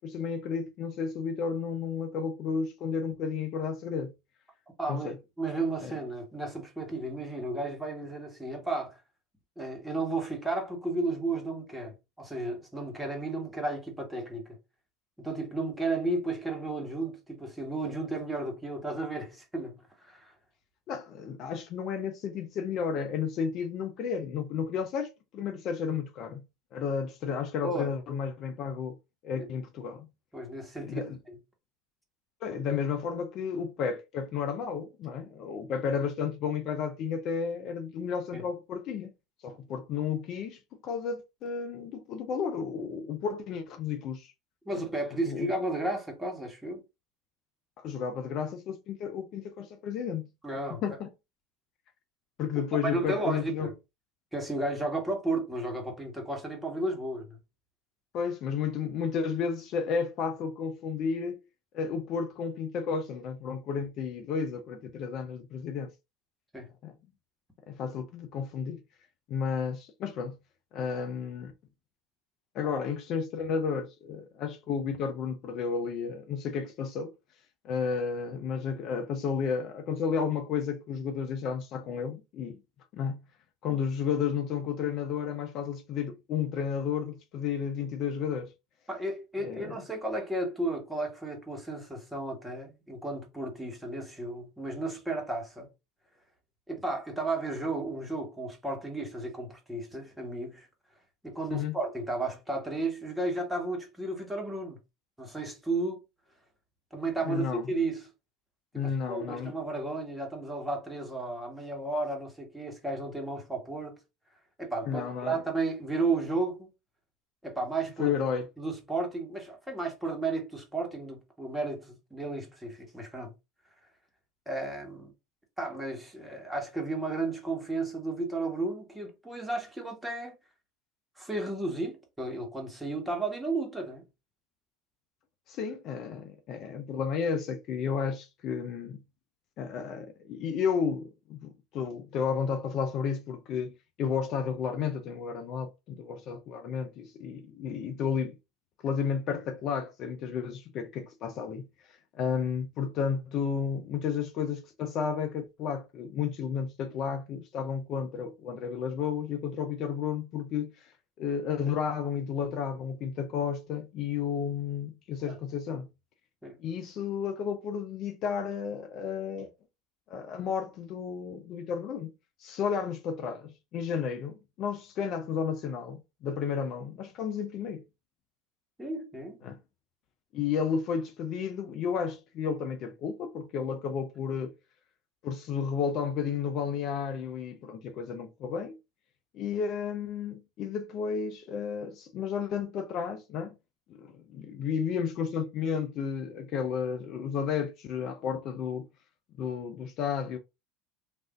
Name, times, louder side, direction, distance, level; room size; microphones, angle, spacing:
voice 1, 0.0-4.1 4.9-5.2 5.8-5.9 20.9-26.4 26.7-29.0 29.2-30.1 30.8-31.2 32.4-39.1 39.4-44.3 44.7-44.8 45.3-45.5 47.8-50.3 50.8-51.1 52.4-53.7 58.1-61.4 61.7-65.9 66.8-66.9 67.7-68.8 69.3-70.4 70.7-71.5 72.5-77.1 77.6-82.6 82.9-83.2 83.6-88.5 89.4-89.8 101.5-101.8 107.2-107.7 108.7-109.5 114.9-115.4 118.0-118.5 135.5-139.0 139.6-148.3 148.8-160.9 161.2-165.9 166.6-169.5 170.1-172.1 172.4-177.8 179.4-179.6 180.3-184.5 185.2-188.8 189.3-193.5 193.9-198.9 199.4-200.4, left 6 dB, 55° left, 0.5 m, -32 dB
voice 2, 4.8-9.0 9.6-14.5 15.2-20.3 27.6-27.9 29.3-29.5 30.3-31.4 38.3-38.4 44.6-46.8 50.4-50.8 52.8-53.7 54.3-57.4 66.5-66.7 88.9-95.7 96.7-100.7 101.2-104.8 105.2-106.0 106.9-108.1 108.7-114.0 114.6-116.7 117.4-118.1 118.6-123.3 124.5-125.1 125.6-130.3 131.2-134.0 165.3-165.4 166.4-166.6 178.8-179.5, right 2 dB, 5° right, 1.3 m, -33 dB
3.3 x 2.5 x 2.4 m
supercardioid pair, 95°, 0 cm